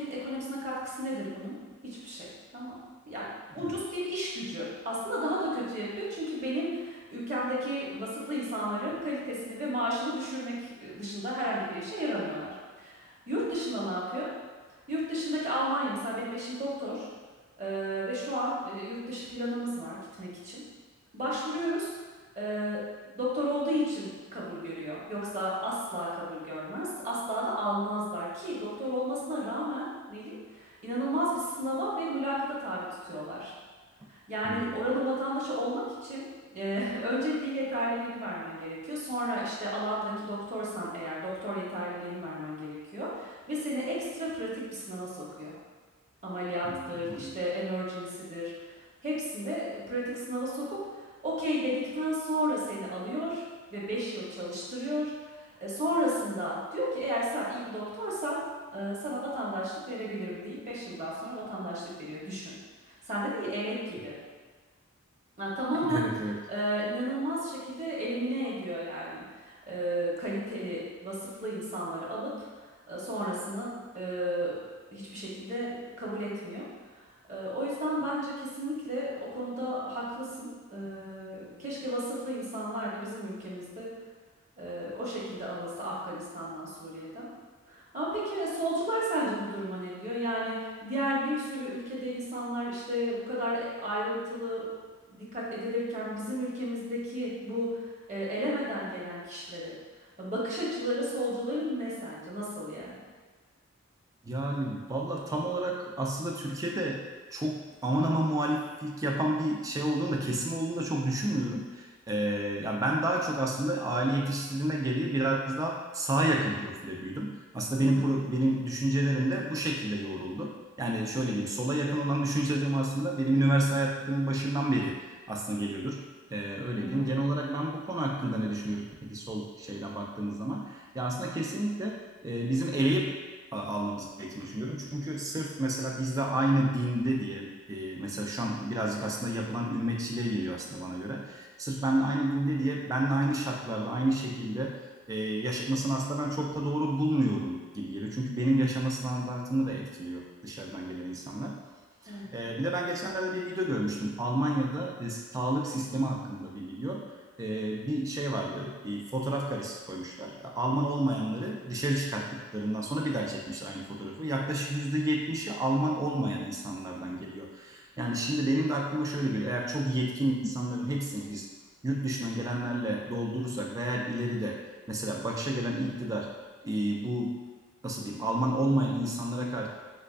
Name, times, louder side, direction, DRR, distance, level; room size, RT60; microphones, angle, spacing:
voice 1, 0.0-1.5 1.8-2.3 2.5-2.7 3.1-14.3 14.9-17.1 17.6-20.6 21.1-21.9 22.4-22.8 23.1-33.5 34.1-36.2 36.5-45.5 46.2-53.4 53.7-55.1 55.6-58.4 58.7-62.5 62.8-64.2 65.4-66.1 66.5-72.3 72.9-74.6 74.9-76.7 77.3-83.9 84.6-87.3 87.7-94.7 95.1-99.8 100.2-103.0 117.8-118.1 126.8-127.1 152.1-152.3, equal, 35° right, -6 dB, 0.8 m, -33 dB
voice 2, 34.4-34.8 46.6-47.4 65.9-66.4 80.9-81.7 104.2-107.0 107.3-120.5 120.8-126.0 126.3-133.2 133.5-144.8 145.1-151.6 152.0-157.1 157.4-171.5 171.8-174.6 174.9-176.3 176.6-177.3 177.8-179.7, right 1 dB, 15° right, 0 dB, 0.3 m, -30 dB
3.3 x 3.2 x 2.4 m, 1.4 s
head